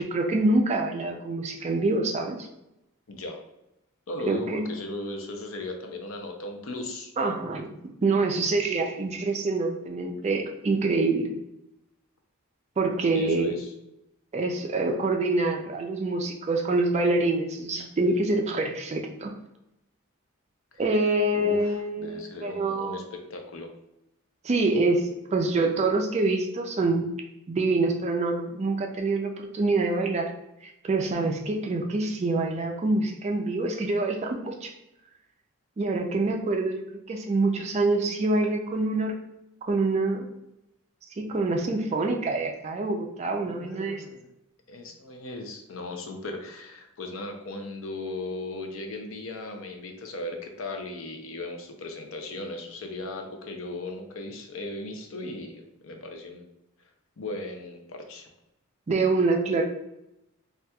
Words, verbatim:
Yo creo que nunca ha bailado con música en vivo, ¿sabes? Ya. No lo Creo dudo porque que eso, eso, eso sería también una nota, un plus. ajá. No, eso sería impresionantemente increíble, Eso porque es. es eh, coordinar a los músicos con los bailarines, o sea, tiene que ser perfecto. Uf, debe Eh, ser un, un pero espectáculo. sí, es, pues yo todos los que he visto son divinos, pero no, nunca he tenido la oportunidad de bailar. Pero sabes que creo que sí he bailado con música en vivo, es que yo he bailado mucho. Y ahora que me acuerdo, yo creo que hace muchos años sí bailé con una, con una, sí, con una sinfónica de acá de Bogotá, una vaina de esas. Eso es. No, súper. Pues nada, cuando llegue el día me invitas a ver qué tal y, y vemos tu presentación. Eso sería algo que yo nunca he vis- he visto y me parece un buen parche. De una, claro.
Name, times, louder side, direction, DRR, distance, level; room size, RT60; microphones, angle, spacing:
voice 1, 0.0-2.5 4.2-4.7 7.2-7.7 8.0-11.3 12.8-13.6 14.3-19.3 20.8-23.0 24.4-27.1 27.5-30.3 30.8-34.7 35.8-39.2 39.7-40.3 41.2-44.0 58.9-59.6, right 2 dB, 30° right, 2 dB, 0.3 m, -26 dB
voice 2, 3.1-3.4 4.1-7.1 13.1-13.7 20.7-21.0 21.3-23.7 43.5-44.2 44.7-56.5 57.2-58.3, left 2 dB, 65° left, 4 dB, 0.5 m, -37 dB
4.2 x 2.3 x 2.2 m, 0.88 s
head